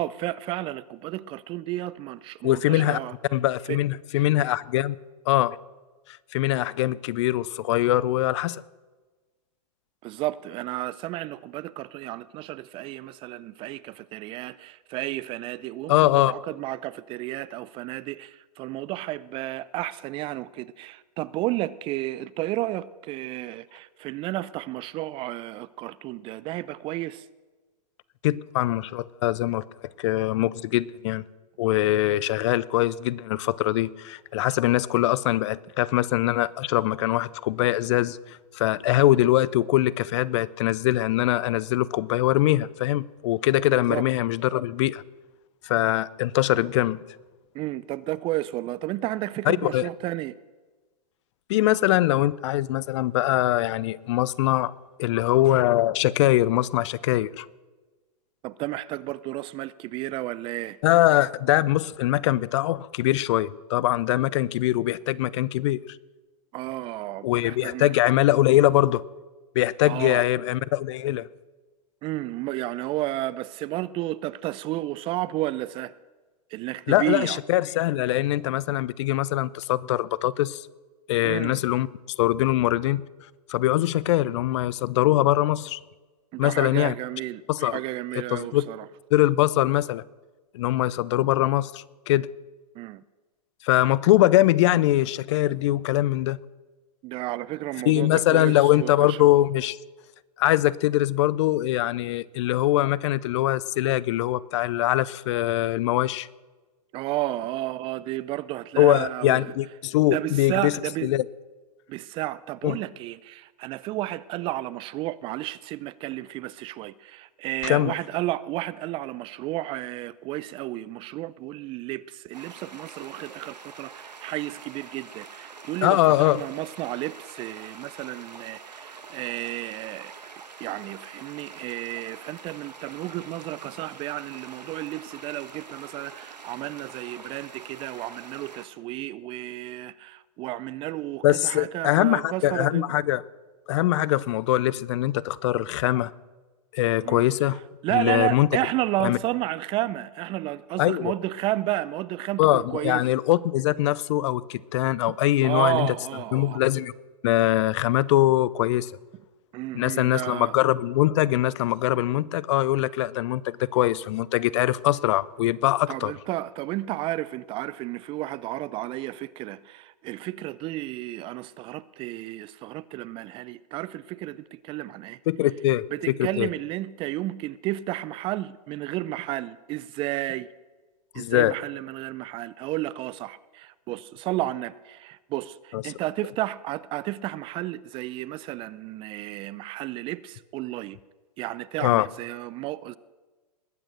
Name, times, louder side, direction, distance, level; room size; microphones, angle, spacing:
voice 1, 0.0-3.1 3.7-3.8 10.0-27.3 43.9-44.0 47.5-50.4 58.4-60.8 66.5-67.9 69.8-70.2 72.0-75.9 76.5-77.4 81.2-81.6 86.3-88.9 92.8-93.0 97.0-99.2 106.9-109.5 110.1-111.1 111.9-130.1 130.6-142.9 147.0-147.3 147.8-153.1 155.4-156.6 159.5-160.5 165.9-175.2 175.9-180.5 181.1-191.0 191.4-193.0, right 16 dB, 25° right, 0.4 m, -32 dB
voice 2, 2.4-3.0 3.3-5.0 5.3-5.6 6.3-8.6 15.9-16.3 28.2-29.6 30.0-31.2 31.6-45.0 45.6-47.0 49.5-49.9 51.5-54.7 55.0-57.5 60.8-65.8 67.2-69.0 69.6-71.3 76.9-80.6 81.1-81.9 82.2-83.0 83.5-85.8 86.4-86.9 87.5-87.8 88.3-88.6 89.1-90.0 90.5-92.3 93.6-96.4 97.9-99.8 100.4-106.3 108.8-110.7 111.0-111.2 112.6-112.8 117.6-117.9 125.8-126.4 141.2-143.2 143.7-146.1 146.7-147.6 147.9-148.5 149.0-149.2 150.8-151.1 152.4-155.9 156.3-156.9 157.2-158.9 159.7-166.1 175.3-176.5 181.2-181.6 185.7-185.8 191.8-192.1, left 15 dB, 45° left, 0.5 m, -22 dB
sound 1, 122.3-138.7, right 5 dB, 80° right, 1.6 m, -45 dB
20.5 x 8.8 x 6.7 m
hypercardioid pair, 115°, 21 cm